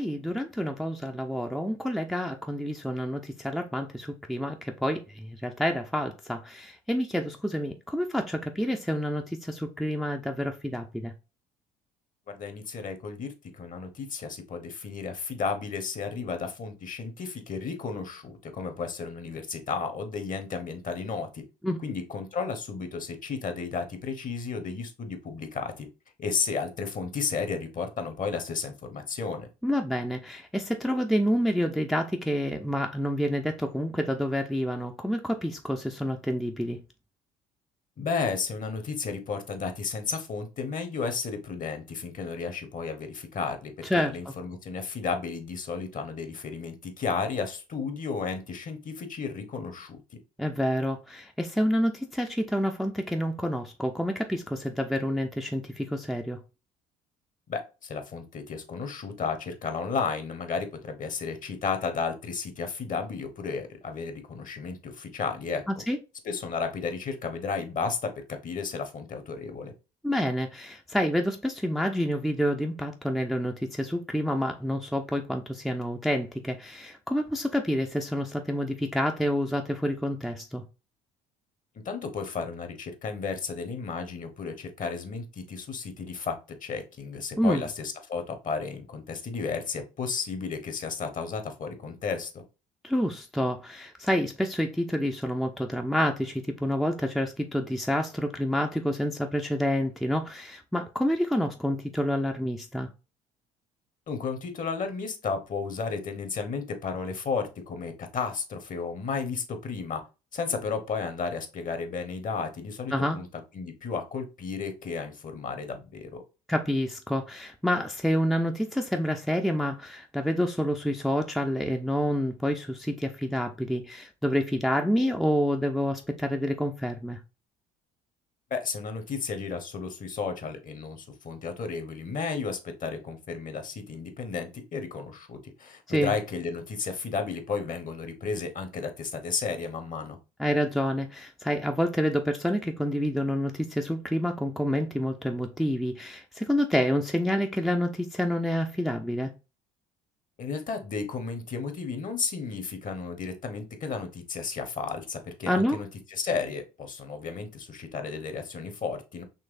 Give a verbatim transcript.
Sì, durante una pausa al lavoro un collega ha condiviso una notizia allarmante sul clima che poi in realtà era falsa e mi chiedo, scusami, come faccio a capire se una notizia sul clima è davvero affidabile? Guarda, inizierei col dirti che una notizia si può definire affidabile se arriva da fonti scientifiche riconosciute, come può essere un'università o degli enti ambientali noti. Mm, Quindi controlla subito se cita dei dati precisi o degli studi pubblicati e se altre fonti serie riportano poi la stessa informazione. va bene, e se trovo dei numeri o dei dati che ma non viene detto comunque da dove arrivano, come capisco se sono attendibili? Beh, se una notizia riporta dati senza fonte, meglio essere prudenti finché non riesci poi a verificarli, perché le Certo. informazioni affidabili di solito hanno dei riferimenti chiari a studi o enti scientifici riconosciuti. È vero. E se una notizia cita una fonte che non conosco, come capisco se è davvero un ente scientifico serio? Beh, se la fonte ti è sconosciuta, cercala online, magari potrebbe essere citata da altri siti affidabili oppure avere riconoscimenti ufficiali, Ah ecco. sì? Spesso una rapida ricerca vedrai basta per capire se la fonte è autorevole. Bene. Sai, vedo spesso immagini o video d'impatto nelle notizie sul clima, ma non so poi quanto siano autentiche. Come posso capire se sono state modificate o usate fuori contesto? Intanto puoi fare una ricerca inversa delle immagini oppure cercare smentiti su siti di fact-checking. Se poi la Mm. stessa foto appare in contesti diversi, è possibile che sia stata usata fuori contesto. Giusto. Sai, spesso i titoli sono molto drammatici, tipo una volta c'era scritto disastro climatico senza precedenti, no? Ma come riconosco un titolo allarmista? Dunque, un titolo allarmista può usare tendenzialmente parole forti come catastrofe o mai visto prima, senza però poi andare a spiegare bene i dati. Di solito Ah, punta quindi più a colpire che a informare davvero. capisco. Ma se una notizia sembra seria, ma la vedo solo sui social e non poi su siti affidabili, dovrei fidarmi o devo aspettare delle conferme? Beh, se una notizia gira solo sui social e non su fonti autorevoli, meglio aspettare conferme da siti indipendenti e riconosciuti. Sì. Vedrai che le notizie affidabili poi vengono riprese anche da testate serie man mano. Hai ragione. Sai, a volte vedo persone che condividono notizie sul clima con commenti molto emotivi. Secondo te è un segnale che la notizia non è affidabile? In realtà dei commenti emotivi non significano direttamente che la notizia sia falsa, perché Ah anche no? notizie serie possono ovviamente suscitare delle reazioni forti, no?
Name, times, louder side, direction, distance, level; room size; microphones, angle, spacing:
voice 1, 0.0-11.1 21.6-21.8 29.6-36.8 43.9-44.1 50.4-56.4 65.7-66.0 70.0-80.6 87.4-87.6 92.8-102.9 112.9-113.2 116.5-127.2 135.9-136.1 140.4-149.3 155.5-155.8, equal, ahead, 0.6 m, -28 dB
voice 2, 12.3-21.4 21.8-25.9 26.2-29.5 38.0-50.0 57.5-65.8 66.2-69.7 81.8-92.4 104.1-110.0 110.3-113.3 113.5-116.2 128.5-140.2 150.4-159.2, left 5 dB, 40° left, 1.1 m, -33 dB
5.6 x 3.1 x 2.5 m
hypercardioid pair, 55°, 21 cm